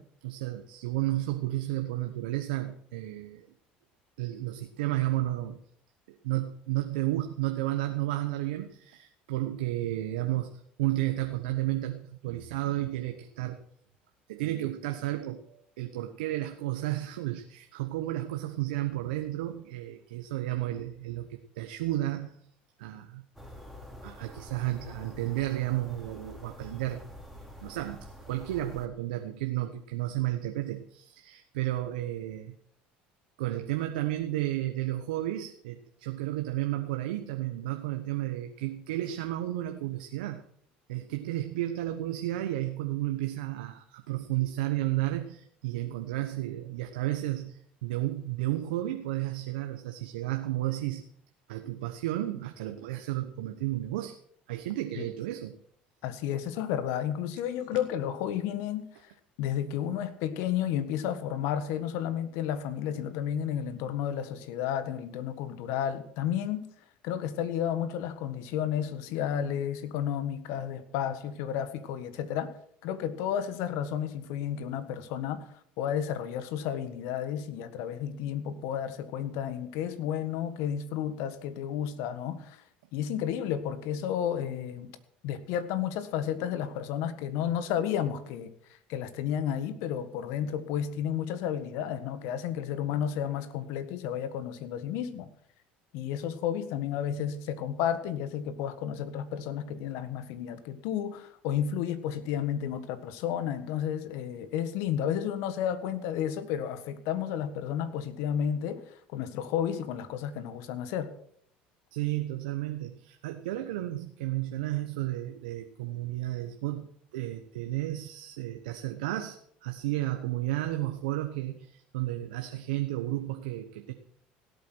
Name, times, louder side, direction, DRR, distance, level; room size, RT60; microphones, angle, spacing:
voice 1, 0.0-3.5 4.2-5.6 6.1-10.5 10.8-13.6 14.3-22.3 22.8-23.2 24.0-27.0 27.6-32.5 33.4-40.4 40.9-51.0 51.5-54.2 54.5-55.6 111.9-116.9 117.1-123.9, right 15 dB, 85° right, 6 dB, 1.1 m, -32 dB
sound 1, 23.3-28.9, equal, 5° left, 3.9 m, -47 dB
voice 2, 56.0-59.1 59.4-66.6 67.0-72.5 72.8-82.6 82.9-85.0 85.2-95.3 95.9-111.1, left 9 dB, 70° left, 12 dB, 1.6 m, -32 dB
17.5 x 8.3 x 6.3 m, 0.65 s
hypercardioid pair, 80°, 5 cm